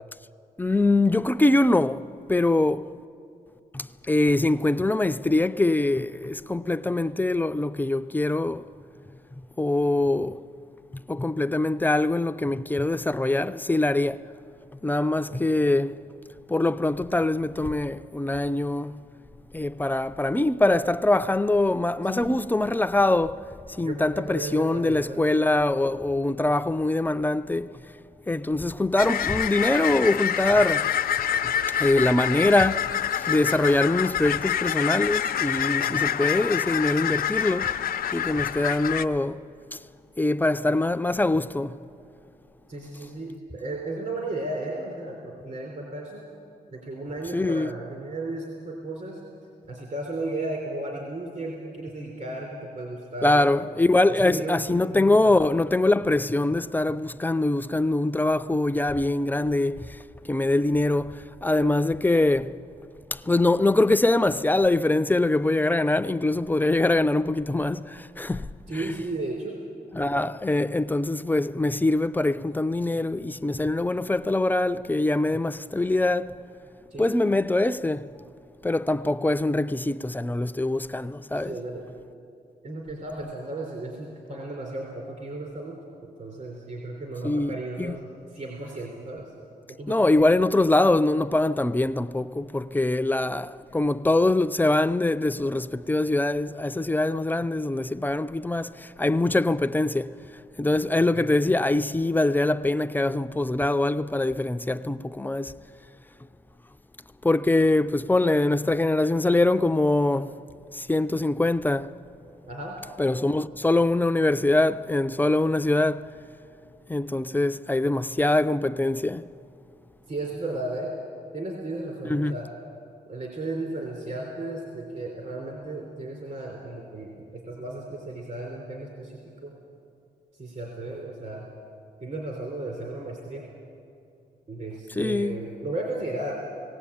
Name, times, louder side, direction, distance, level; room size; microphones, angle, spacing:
voice 1, 0.6-2.9 3.7-8.7 9.4-10.4 10.9-14.2 14.8-16.0 16.5-19.0 19.5-23.4 23.7-27.7 28.3-30.9 31.8-37.7 38.1-39.4 39.7-39.8 40.2-41.8 47.3-47.7 53.2-60.0 60.2-62.6 63.1-68.5 69.9-76.3 77.0-78.1 78.6-81.6 87.2-88.0 89.9-100.2 100.6-105.5 107.2-110.4 110.7-111.9 113.0-116.1 116.9-119.3 122.0-122.4 135.0-135.4, left 2 dB, 10° left, 0.5 m, -23 dB
voice 2, 15.3-15.6 22.0-22.3 23.8-25.3 35.8-36.1 42.7-46.2 46.7-49.2 49.7-53.5 54.1-54.6 54.9-55.3 68.7-69.5 76.9-77.1 81.3-81.8 82.6-89.3 89.7-90.1 100.9-101.3 112.5-112.8 120.1-120.9 121.3-122.5 123.1-129.5 130.3-131.5 132.0-133.5 134.5-136.3, right 2 dB, 50° right, 3.7 m, -35 dB
sound 1, 29.0-39.1, left 9 dB, 65° left, 0.5 m, -27 dB
19.0 x 17.5 x 8.6 m
cardioid pair, 90°, 16 cm